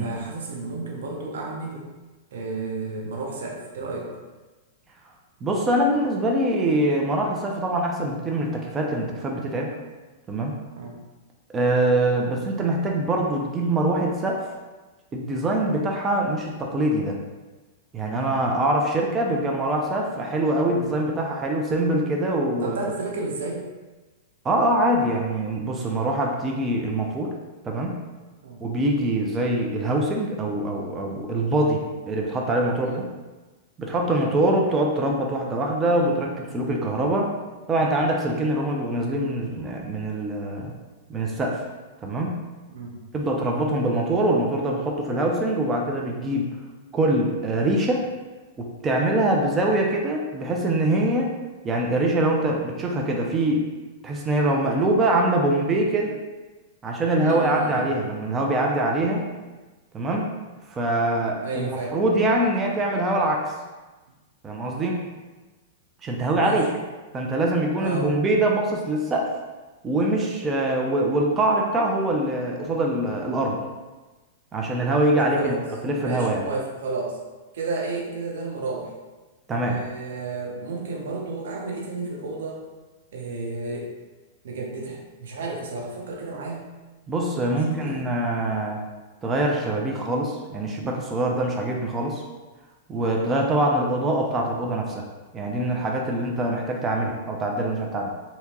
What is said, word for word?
حاسس ان ممكن برضو اعمل آه، مروحه سقف، ايه رايك؟ بص انا بالنسبه لي مراحل الصيف طبعا احسن بكتير من التكييفات، لان التكييفات بتتعب. تمام. اه. آه بس انت محتاج برضو تجيب مروحه سقف الديزاين بتاعها مش التقليدي ده. يعني انا اعرف شركه بتجيب مروحه سقف حلوه قوي، الديزاين بتاعها حلو سيمبل كده طب و تعرف تركب ازاي؟ اه اه عادي. يعني بص المروحه بتيجي الموتور، تمام، اه. وبيجي زي الهاوسنج او او او البادي اللي بتحط عليه الموتور ده. بتحط الموتور وبتقعد تربط واحده واحده وبتركب سلوك الكهرباء. طبعا انت عندك سلكين اللي هم بيبقوا نازلين من من ال- من السقف. تمام. مم. تبدا تربطهم بالموتور، والموتور ده بتحطه في الهاوسنج، وبعد كده بتجيب كل آه، ريشه وبتعملها بزاويه كده بحيث ان هي، يعني الريشه لو انت بتشوفها كده في، تحس ان هي لو مقلوبه عامله بومبي كده عشان الهواء يعدي عليها. لما الهواء بيعدي عليها، تمام، ايوه فاهم. فالمفروض يعني ان هي تعمل هواء العكس. فاهم قصدي؟ عشان تهوي عليك، فانت لازم يكون اه. البومبي ده باصص للسقف، ومش آه، و- والقعر بتاعه هو اللي قصاد ال- الارض، عشان الهواء يجي عليك انت او خلاص تلف الهواء ماشي، يعني. موافق خلاص. كده ايه كده، ده المراوح. تمام. آه ممكن برضو اعمل ايه تاني في الاوضه؟ آه نجددها، مش عارف بصراحه، فكر كده معايا. بص عايزين ممكن ايه؟ آه، تغير الشبابيك خالص، يعني الشباك الصغير ده مش عاجبني خالص. وتغير طبعا الاضاءه بتاعه الاوضه نفسها، يعني دي من الحاجات اللي انت محتاج تعملها او تعدلها مش هتعملها.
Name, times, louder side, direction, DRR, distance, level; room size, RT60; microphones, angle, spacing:
voice 1, 0.0-1.8 2.3-4.1 10.7-10.9 18.1-18.3 22.6-23.6 28.4-28.6 32.8-33.0 34.0-34.2 42.7-42.9 57.2-57.9 61.4-62.0 66.4-66.6 67.8-68.1 75.2-75.6 76.0-77.2 77.5-78.9 79.7-82.6 83.1-83.9 84.4-86.7 87.5-88.0, right 3 dB, 75° right, -1 dB, 0.8 m, -32 dB
voice 2, 5.4-9.7 10.3-10.5 11.5-14.5 15.1-17.2 17.9-22.9 24.4-27.3 27.6-28.0 28.6-33.1 33.8-37.3 37.7-40.7 41.1-41.6 42.0-42.4 43.1-46.5 46.9-48.0 48.6-51.3 51.6-53.7 54.0-56.1 56.8-59.2 59.9-60.3 60.7-63.5 64.4-65.0 66.0-66.7 67.1-69.3 69.8-73.6 74.5-75.6 75.8-76.4 79.5-79.8 87.1-88.8 89.2-92.2 92.9-95.0 95.3-98.1, right 1 dB, 20° right, 0 dB, 0.4 m, -24 dB
3.4 x 2.8 x 2.9 m, 1.2 s
hypercardioid pair, 130°, 0 cm